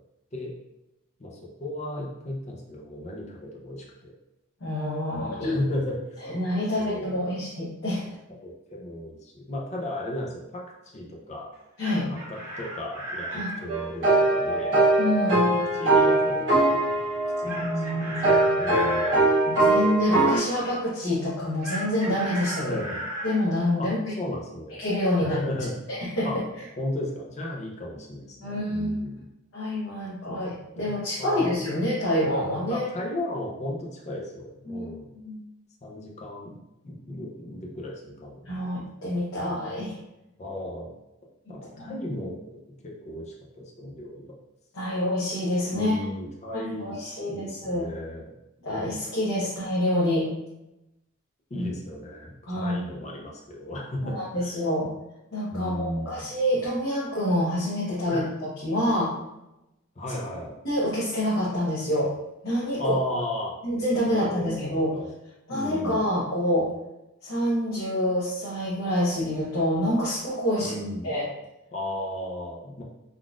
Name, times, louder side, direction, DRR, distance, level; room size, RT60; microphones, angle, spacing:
voice 1, 1.2-4.1 5.4-6.2 6.8-7.4 8.0-8.1 8.4-11.5 12.1-14.8 15.7-16.8 17.4-17.6 17.9-18.1 18.6-19.3 22.6-23.0 23.8-23.9 24.2-24.8 25.3-25.7 26.2-26.4 26.8-29.3 30.8-31.6 32.7-35.1 35.8-36.6 36.8-38.7 40.4-40.9 41.5-42.4 42.8-44.3 45.7-48.3 51.5-54.5 55.5-56.2 58.1-58.3 60.0-60.6 62.8-63.5 64.0-64.6 64.9-65.1 65.5-66.0 70.6-71.1 71.7-72.8, left 1 dB, 35° left, -1 dB, 0.5 m, -35 dB
voice 2, 4.6-5.6 6.2-8.1 11.8-12.1 13.3-13.5 15.0-15.5 17.4-18.7 19.5-22.8 23.2-24.1 24.8-25.4 25.9-26.4 28.4-29.0 29.5-32.9 34.7-34.9 35.1-35.4 38.4-40.0 41.8-42.0 44.7-45.9 46.5-47.9 48.6-50.3 51.5-51.7 52.5-52.8 54.0-54.9 55.3-58.2 58.6-59.1 60.6-62.1 62.4-63.0 63.6-65.0 65.5-66.7 67.2-70.7 71.0-71.2, left 1 dB, 80° left, -9 dB, 0.9 m, -27 dB
Chicken rooster, 11.5-13.6 17.5-19.2 21.6-23.4, right 1 dB, 40° right, 1.1 m, -35 dB
sound 1, 13.7-20.4, right 2 dB, 60° right, 0.8 m, -22 dB
3.7 x 2.4 x 2.4 m, 0.92 s
head